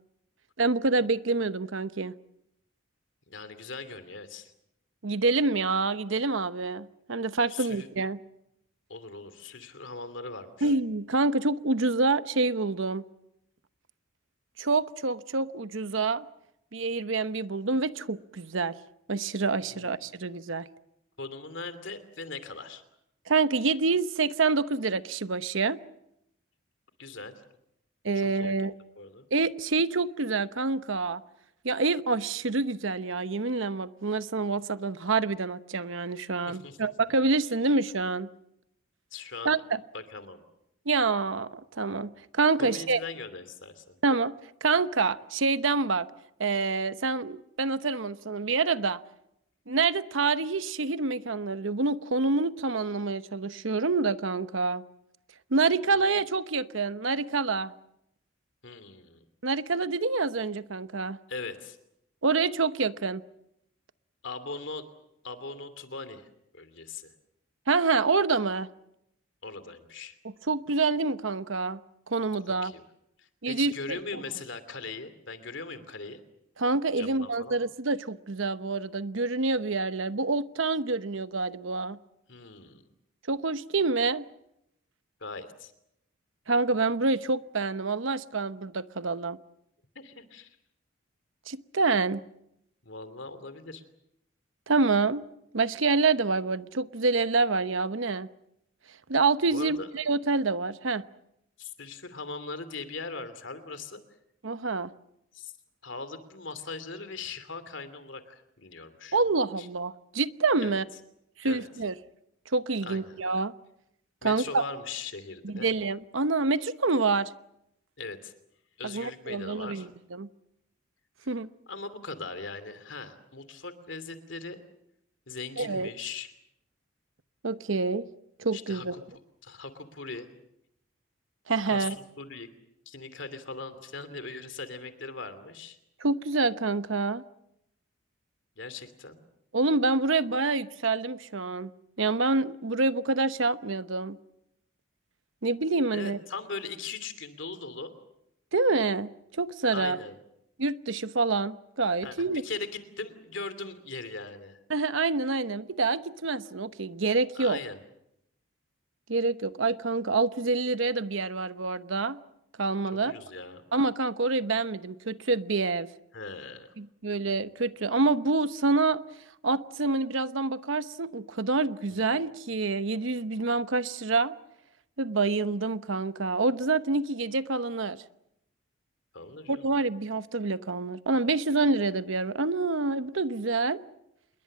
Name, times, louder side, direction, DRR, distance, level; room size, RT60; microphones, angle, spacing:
voice 1, 0.6-2.1 5.0-8.2 10.6-13.0 14.6-16.3 16.7-18.7 19.1-20.6 23.3-25.8 28.0-28.7 29.3-31.2 31.6-38.3 39.4-39.8 40.9-43.0 44.0-44.3 44.6-46.1 46.4-49.0 49.7-54.8 55.5-57.7 59.4-61.2 62.2-63.2 67.7-68.7 70.5-71.8 72.1-72.7 73.4-74.2 76.6-82.0 83.3-84.2 86.5-89.4 91.5-92.2 94.7-95.2 95.5-98.3 99.1-101.0 104.4-104.9 109.1-110.8 111.4-111.9 112.5-113.5 114.2-114.6 115.4-117.3 118.8-120.3 121.3-121.5 125.6-125.9 127.4-128.1 128.4-128.9 131.5-131.9 136.0-137.2 139.5-141.7 142.0-144.2 145.4-146.2 148.5-149.1 149.4-150.0 150.6-152.4 154.7-157.6 159.1-162.2 162.6-163.1 163.7-165.9 166.8-169.0 169.4-174.4 175.0-178.0 179.5-183.8, right 3 dB, 75° right, 13 dB, 0.9 m, -27 dB
voice 2, 3.3-4.5 7.5-7.9 8.9-10.7 19.7-19.9 21.2-22.8 27.0-27.4 28.1-28.5 29.0-29.3 36.5-36.9 39.1-39.6 39.9-40.4 42.6-43.9 58.6-59.2 61.3-61.8 64.2-64.9 65.2-66.3 66.5-67.1 69.4-70.2 72.5-72.8 73.2-76.2 77.0-77.6 82.3-82.8 85.2-85.7 89.9-90.6 92.8-93.8 99.5-99.9 101.6-104.0 105.3-105.5 105.8-109.2 109.6-109.7 110.6-110.8 111.4-111.7 112.8-113.2 114.2-115.7 118.0-118.3 118.8-119.9 121.7-124.6 125.3-126.3 128.5-129.0 129.4-130.3 131.7-132.5 132.9-135.8 138.6-139.2 145.9-147.9 149.7-150.2 152.0-154.6 157.3-157.8 162.9-163.6 166.1-166.7 171.9-172.0 179.1-179.7, left 4 dB, 70° left, 12 dB, 2.8 m, -40 dB
27.5 x 22.0 x 7.5 m, 0.80 s
head